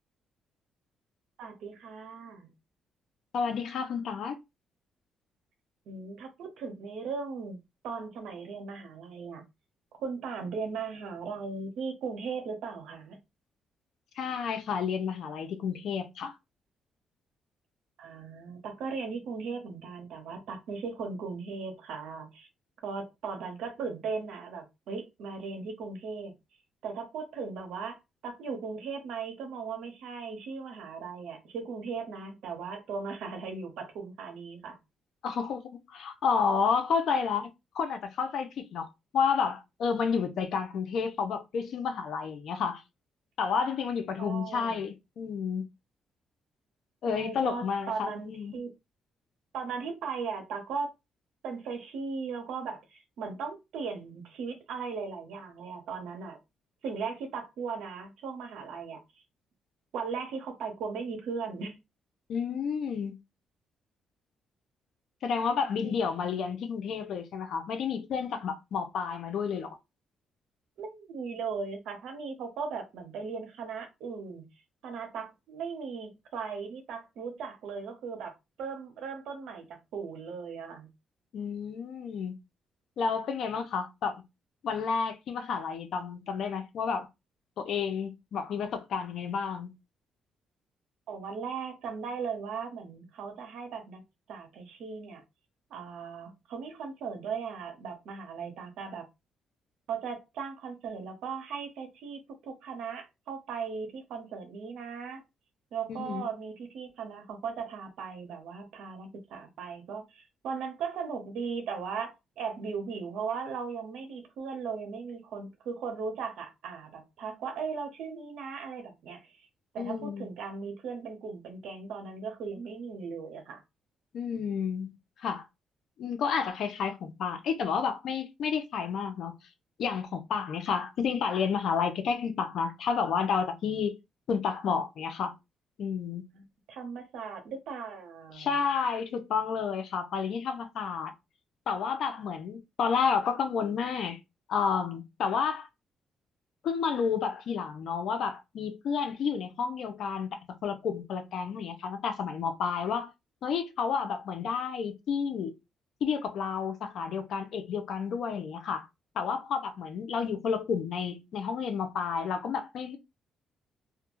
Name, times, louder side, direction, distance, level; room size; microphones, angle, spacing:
voice 1, 1.4-2.5 5.9-7.6 7.8-9.4 10.0-13.2 18.0-22.5 22.8-26.3 26.8-28.0 28.2-34.8 44.2-44.8 47.0-48.7 49.5-50.9 51.4-56.4 56.8-59.0 59.9-61.8 65.8-66.4 70.8-74.5 74.8-80.9 91.1-94.0 94.3-95.2 95.7-99.1 99.9-105.2 105.7-119.3 119.7-123.6 136.3-136.4 136.7-138.6, right 5 dB, 80° right, 0.8 m, -38 dB
voice 2, 3.3-4.4 14.2-16.3 35.2-35.6 35.9-38.9 39.1-42.8 43.4-45.7 47.0-48.6 62.3-63.1 65.2-69.8 81.3-82.4 83.0-84.2 84.6-87.1 87.6-89.7 105.9-106.3 119.8-120.3 124.1-124.9 125.2-125.4 126.0-129.4 129.8-134.0 134.3-135.3 135.8-136.2 138.3-141.1 141.7-144.2 144.5-145.7 146.6-153.1 153.4-155.5 156.0-158.9 159.2-163.0, left 6 dB, 70° left, 0.5 m, -31 dB
2.3 x 2.1 x 2.9 m
cardioid pair, 90°, 0 cm